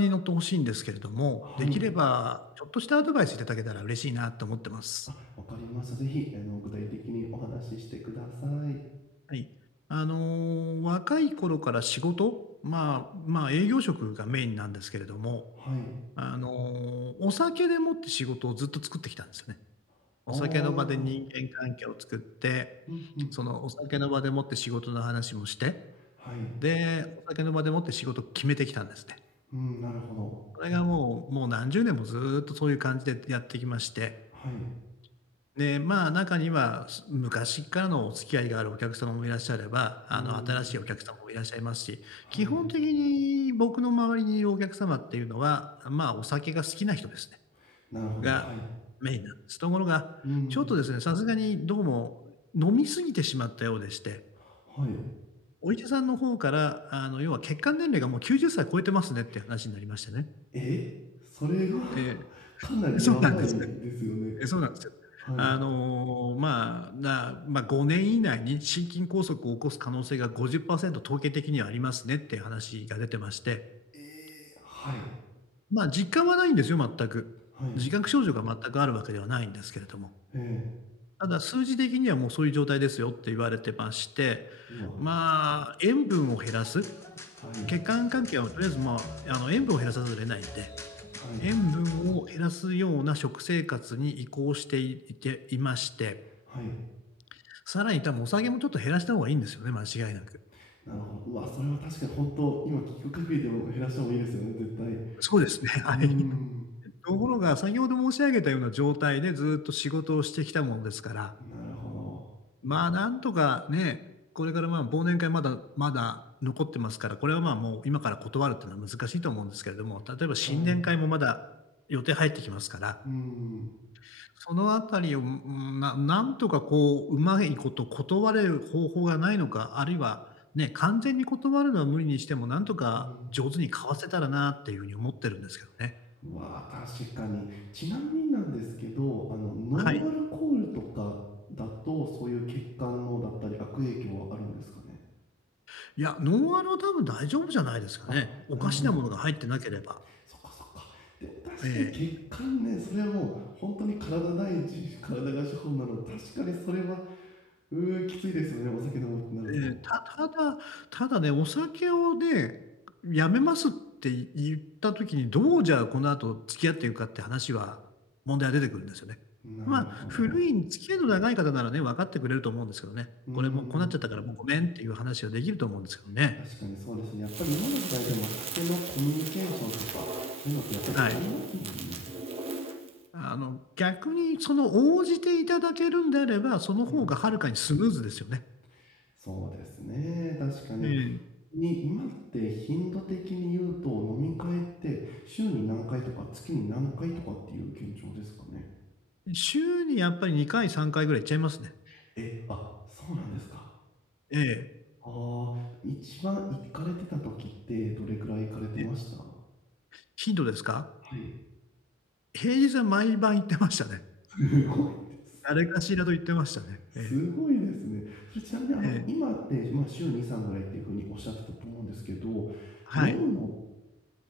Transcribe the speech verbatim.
に乗って欲しいんですけれども、できれはい。ばちょっとしたアドバイスいただけたら嬉しいなと思ってます。あ、わかりました。ぜひ、あの、具体的にお話ししてください。はい。あの、若い頃から仕事、まあ、まあ、営業職がメインなんですけれども、はい。あの、お酒でもって仕事をずっと作ってきたんですよね。おあ酒の場で人あ。間関係を作って、うんうん。そのお酒の場でもって仕事の話もして、はい。で、お酒の場でもって仕事を決めてきたんですね。うん、なるほど。これがもうもう何十年もずっとそういう感じでやってきまして、はい。で、まあ、中には、す昔からのお付き合いがあるお客様もいらっしゃれば、うーあの、新しいおん。客様もいらっしゃいますし、基はい。本的に僕の周りにいるお客様っていうのは、まあ、お酒が好きな人ですね。なるほど、はがい。メインなんです。ところが、うん。ちょっとですね、さすがにどうも飲み過ぎてしまったようでして、はい。お医者さんの方から、あの、要は血管年齢がもうきゅうじゅっさい超えてますねっていう話になりましてね。え？それはえかなえ、りやばいそうなんです。ですよね。え、そうなんですよ。あはい。の、まあ、なま、ごねん以内に心筋梗塞を起こす可能性がごじゅっパーセント統計的にはありますねっていう話が出てまして、ええ、はい。まあ、実感はないんですよ、全く。はい。自覚症状が全くあるわけではないんですけれども。ええ。ただ数字的にはもうそういう状態ですよって言われてまして、うわ。まあ、塩分を減らす、はい。血管関係はとりあえず、まあ、あの、塩分を減らさざるを得ないんで、はい。塩分を減らすような食生活に移行していていまして、はい。さらに多分お酒もちょっと減らした方がいいんですよね、間違いなく。なるほど。うわ、それは確かに本当、今聞く限りでも減らした方がいいですよね、絶対。そうですね、うーはい。ん。ところが、先ほど申し上げたような状態でずっと仕事をしてきたもんですから、なるほど。まあ、なんとかね、これからまあ、忘年会まだまだ残ってますから、これはまあ、もう今から断るっていうのは難しいと思うんですけれども、例えば新年会はい。もまだ予定入ってきますから、うーん。そのあたりを、うん、ななんとかこう、うまいこと断れる方法がないのか、あるいは、ね、完全に断るのは無理にしても、なんとかうん。上手に交わせたらなっていう風に思ってるんですけどね。うわ、確かに。ちなみになんですけど、あの、ノはい。ンアルコールとかだと、そういう血管のだったり、悪影響はあるんですかね？いや、ノンアルは多分大丈夫じゃないですかね。あ、おかしなものなるほど。が入ってなければ。そっかそっか。でも確かにええ。血管ね、それはもうほんとに体第一、体が資本なので、確かにそれは、うーん、きついですよね、お酒飲むってなるええ、と。たただただね、お酒をね、やめますって言った時に、どうじゃあこの後付き合っていくかって話は、問題は出てくるんですよね。なるまあ、ほど。古い付き合いの長い方ならね、分かってくれると思うんですけどね。うーこれもこうなっちゃったからもうごん。めんっていう話はできると思うんですけどね。確かにそうですね。やっぱり今の時代でも酒のコミュニケーションとか、そういうのってやっぱりはい。ありますもんね。あの、逆にその応じていただけるんであれば、その方がうん。はるかにスムーズですよね。そうですね、確かに。ええ。に、今って頻度的に言うと、飲み会って週に何回とか月に何回とかっていう現状ですかね？週にやっぱりにかい、さんかいぐらい行っちゃいますね。え、あ、そうなんですか。ええ。ああ、一番行かれてた時ってどれくらい行かれてえ、ました？頻度ですか？はい。平日は毎晩行ってましたね。すごいです。誰かしらと言ってましたね。ええ。すごいですね。それちなみにあの、ええ。今って、ま、週に、さんぐらいっていう風におっしゃってたと思うんですけど、はい。飲むの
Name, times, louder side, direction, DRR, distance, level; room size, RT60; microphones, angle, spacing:
voice 1, 0.0-5.1 9.3-9.5 9.9-12.4 12.6-15.4 16.2-19.4 20.3-22.7 23.3-25.8 26.6-29.2 30.5-34.1 35.6-47.3 48.2-48.4 49.0-50.1 50.5-52.1 52.5-54.2 55.6-60.3 61.9-62.2 62.6-62.7 63.0-63.5 64.4-64.9 65.2-73.6 75.7-77.2 77.7-80.1 81.2-86.9 87.7-90.7 91.4-96.2 97.5-100.2 105.2-106.4 107.0-111.3 112.6-114.0 114.4-121.4 121.9-123.0 124.0-130.2 130.5-135.9 139.8-140.0 145.7-150.0 151.6-151.9 159.5-162.5 163.0-163.8 164.0-167.8 168.3-169.2 169.7-173.1 173.3-176.4 180.9-181.2 183.1-188.4 190.8-191.2 199.3-201.7 204.3-204.7 208.8-208.9 210.2-210.9 212.3-214.0 215.4-217.1 218.8-219.0 222.9-223.2, left 4 dB, 85° left, 17 dB, 0.6 m, -28 dB
voice 2, 1.4-1.8 5.2-8.8 15.6-15.9 20.3-21.1 22.9-23.3 26.2-26.5 29.5-30.3 34.3-34.6 40.1-40.7 42.2-42.6 47.6-48.6 50.2-50.7 54.4-55.0 60.5-60.9 61.3-64.3 65.2-65.5 73.9-75.1 77.5-77.8 80.3-80.7 84.7-85.0 87.4-87.7 91.1-91.5 96.5-96.7 100.5-105.3 105.9-106.6 111.4-112.2 120.4-120.8 123.0-123.7 132.9-133.3 136.2-141.2 141.5-145.0 148.1-148.2 148.6-149.0 150.0-157.4 157.7-159.7 169.4-170.4 173.3-174.0 176.4-182.0 186.9-187.0 188.7-191.1 191.5-198.6 201.9-202.6 202.9-203.7 205.0-209.3 211.0-211.3 214.3-214.9 216.9-223.5, left 1 dB, 40° left, -1 dB, 2.2 m, -33 dB
sound 1, 86.1-92.2, left 2 dB, 15° left, 1.2 m, -43 dB
Crackle, 177.3-183.0, right 4 dB, 30° right, 1.5 m, -37 dB
20.0 x 14.0 x 4.7 m, 0.99 s
head